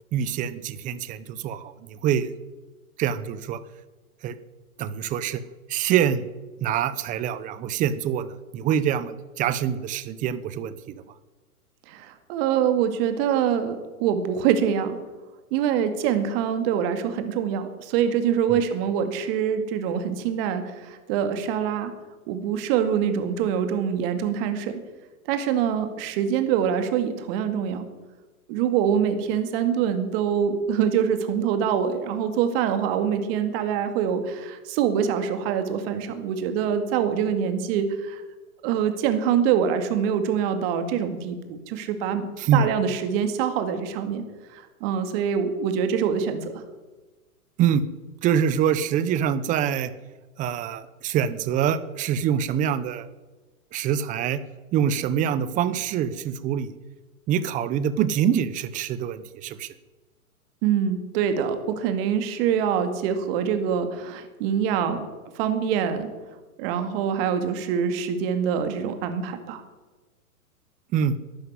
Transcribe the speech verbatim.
预先几天前就做好，你会这样就是说，呃，等于说是现拿材料然后现做呢？你会这样吗？假使你的时间不是问题的话。呃，我觉得我不会这样，因为健康对我来说很重要，所以这就是为什么我吃这种很清淡的沙拉，我不摄入那种重油、重盐、重碳水。但是呢，时间对我来说也同样重要。如果我每天三顿都就是从头到尾，然后做饭的话，我每天大概会有四五个小时花在做饭上。我觉得在我这个年纪，呃，健康对我来说没有重要到这种地步，就是把大量的时间消耗在这上面。嗯，所以我觉得这是我的选择。嗯，就是说实际上在，呃，选择是用什么样的食材，用什么样的方式去处理，你考虑的不仅仅是吃的问题，是不是？嗯，对的，我肯定是要结合这个营养、方便，然后还有就是时间的这种安排吧。嗯。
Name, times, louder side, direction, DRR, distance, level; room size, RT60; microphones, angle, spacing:
voice 1, 0.1-2.3 3.0-3.6 4.2-4.4 4.8-5.4 5.7-6.2 6.6-11.0 18.5-18.6 42.4-42.7 47.6-47.8 48.2-49.9 50.4-53.1 53.7-54.4 54.7-56.7 57.3-59.7 70.9-71.1, right 9 dB, 20° right, 15 dB, 0.7 m, -25 dB
voice 2, 11.9-15.0 15.5-21.9 22.3-24.8 25.3-27.9 28.5-38.2 38.6-44.2 44.5-46.6 60.6-65.1 65.4-66.1 66.6-69.6, right 8 dB, 40° right, 8 dB, 2.2 m, -25 dB
11.5 x 11.0 x 9.6 m, 1.2 s
hypercardioid pair, 135°, 44 cm